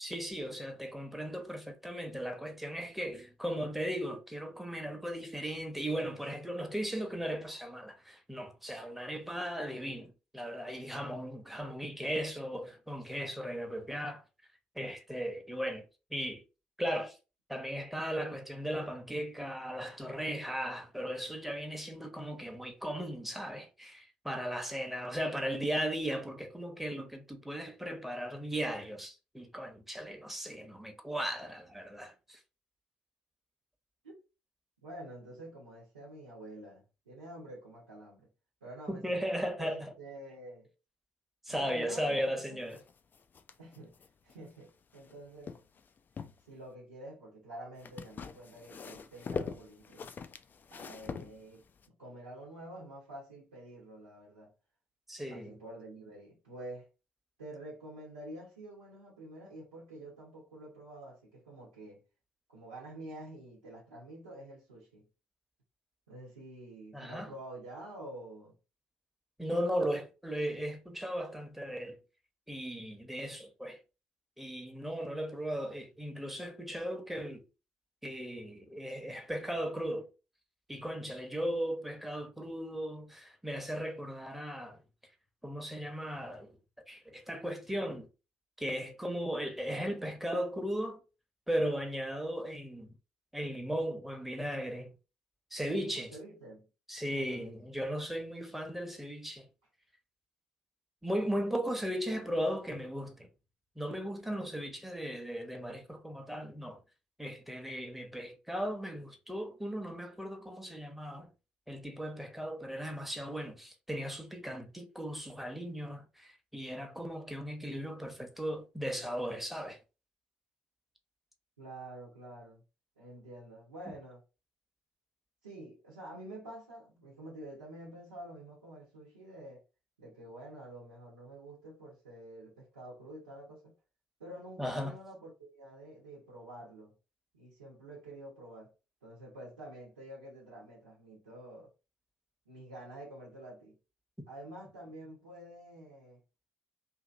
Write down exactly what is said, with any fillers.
Sí, sí, o sea, te comprendo perfectamente. La cuestión es que, como te digo, quiero comer algo diferente. Y bueno, por ejemplo, no estoy diciendo que una arepa sea mala. No, o sea, una arepa divina, la verdad. Y jamón, jamón y queso, con queso, reina pepeada. Este, y bueno, y claro, también está la cuestión de la panqueca, las torrejas, pero eso ya viene siendo como que muy común, ¿sabes? Para la cena, o sea, para el día a día, porque es como que lo que tú puedes preparar diarios. Y cónchale, no sé, no me cuadra, la verdad. Bueno, entonces, como decía mi abuela, tiene hambre, coma calambre. Pero no, mentira. Este, Sabia, no, sabia la entonces, señora. entonces, si lo que quieres, porque claramente se me da cuenta que comiste ya lo bolillo, eh, comer algo nuevo es más fácil pedirlo, la verdad. Así Sí. por delivery. Pues te recomendaría así de buenas a primeras y es porque yo tampoco lo he probado, así que es como que, como ganas mías y te las transmito, es el sushi. No sé si, si lo has Ajá. probado ya o... No, no, lo he, lo he, he escuchado bastante de él y de eso, pues. Y no, no lo he probado. E- incluso he escuchado que, el- que es, es pescado crudo. Y cónchale, yo pescado crudo me hace recordar a, ¿cómo se llama? Esta cuestión, que es como, el, es el pescado crudo, pero bañado en, en limón o en vinagre. Ceviche. ¿Ceviche? Sí, Mm, yo no soy muy fan del ceviche. Muy, muy pocos ceviches he probado que me gusten. No me gustan los ceviches de, de, de mariscos como tal, no. Este, de, de pescado me gustó uno, no me acuerdo cómo se llamaba el tipo de pescado, pero era demasiado bueno. Tenía su picantico, sus aliños, y era como que un equilibrio perfecto de sabores, ¿sabes? claro, claro, entiendo. Bueno, sí, o sea, a mí me pasa, y como te digo, yo también he pensado lo mismo con el sushi de, de que, bueno, a lo mejor no me guste por ser pescado crudo y toda la cosa, pero nunca he tenido Ajá. la oportunidad de, de probarlo y siempre lo he querido probar. Entonces, pues también te digo que te tra- me transmito mis ganas de comértelo a ti. Además, también puede.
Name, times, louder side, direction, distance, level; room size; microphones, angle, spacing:
voice 1, 0.0-14.2 14.7-15.8 16.1-16.4 16.8-17.2 17.5-32.4 38.9-39.9 41.4-42.8 55.1-55.6 66.9-67.3 69.4-72.0 72.5-73.8 74.4-77.4 78.0-80.1 80.7-84.8 85.4-86.6 86.9-88.1 88.6-91.0 91.5-92.9 93.3-94.9 95.5-96.2 96.9-99.5 101.0-103.3 103.8-106.8 107.2-111.3 111.7-119.8 123.9-124.0 134.6-134.9, equal, 5° right, 0.9 m, -37 dB
voice 2, 34.8-38.3 38.6-39.2 39.6-40.7 41.5-42.6 43.6-44.0 44.2-45.5 46.5-50.1 50.7-54.5 55.3-56.9 57.4-62.0 62.5-65.1 66.1-68.5 95.8-96.7 97.1-97.5 121.6-122.6 123.0-124.2 125.4-129.6 130.0-133.7 134.2-136.9 137.3-138.7 139.0-141.7 142.5-143.8 144.3-146.2, right 1 dB, 85° right, 1.0 m, -48 dB
sound 1, 42.7-45.1 45.4-46.4 47.8-51.9, left 5 dB, 40° left, 0.4 m, -43 dB
2.8 x 2.7 x 2.5 m
figure-of-eight pair, 45°, 5 cm